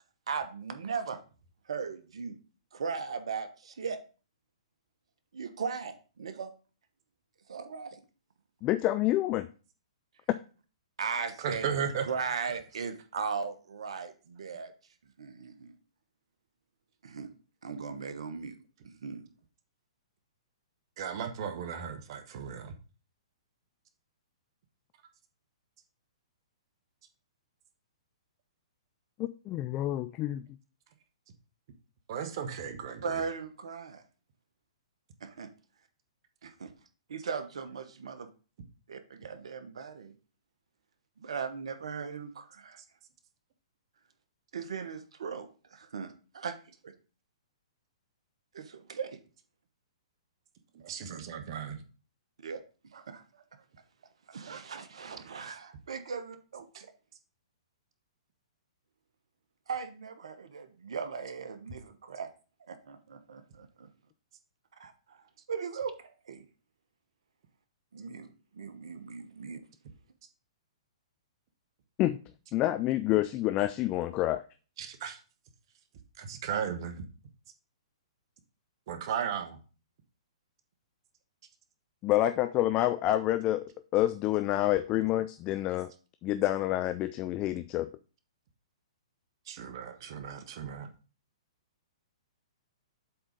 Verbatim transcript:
I've never heard you cry about shit. You cry, nigga. It's all right. Bitch, I'm human. I said you cry, it's all right, bitch. I'm going back on mute. God, my throat would have hurt, like, for real. Lord Jesus. Well, it's okay, Gregory. I heard him cry. He talked so much mother every goddamn body, but I've never heard him cry. It's in his throat. I hear it. It's okay. She feels like crying. Yeah. Because it's okay. I ain't never heard that yellow ass nigga cry. But it's okay. Mute, mute, mute, mute, mute. Not mute, girl. She go now. She going to cry. That's crazy. Well, cry on. But like I told him, I I rather us do it now at three months than uh, get down the line, bitch, and we hate each other. True that. True that. True that.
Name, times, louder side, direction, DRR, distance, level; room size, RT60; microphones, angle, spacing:
voice 1, 0.3-1.2 1.7-2.4 2.7-4.0 5.3-6.5 7.5-8.0 11.0-14.7 15.2-15.8 17.0-17.3 17.6-18.6 18.8-19.3 33.0-34.0 35.2-35.5 36.4-36.7 37.1-38.3 38.9-40.1 41.2-42.8 44.5-46.6 46.8-46.9 48.5-49.2 52.4-52.6 52.9-53.4 54.3-56.9 59.7-62.3 62.7-63.9 64.8-65.2 65.5-66.4 67.9-69.6, right 5 dB, 70° right, 9 dB, 1.1 m, -38 dB
voice 2, 8.6-9.5 29.2-30.4 72.0-72.2 72.5-74.4 82.0-85.9 86.2-87.9, left 14 dB, 30° left, 12 dB, 0.4 m, -28 dB
voice 3, 11.4-12.0 21.0-22.7 32.1-33.2 50.7-51.8 74.8-75.2 76.2-77.0 78.9-79.6 89.5-90.9, right 7 dB, 50° right, 7 dB, 1.2 m, -35 dB
7.7 x 3.9 x 5.1 m, 0.36 s
hypercardioid pair, 120°, 3 cm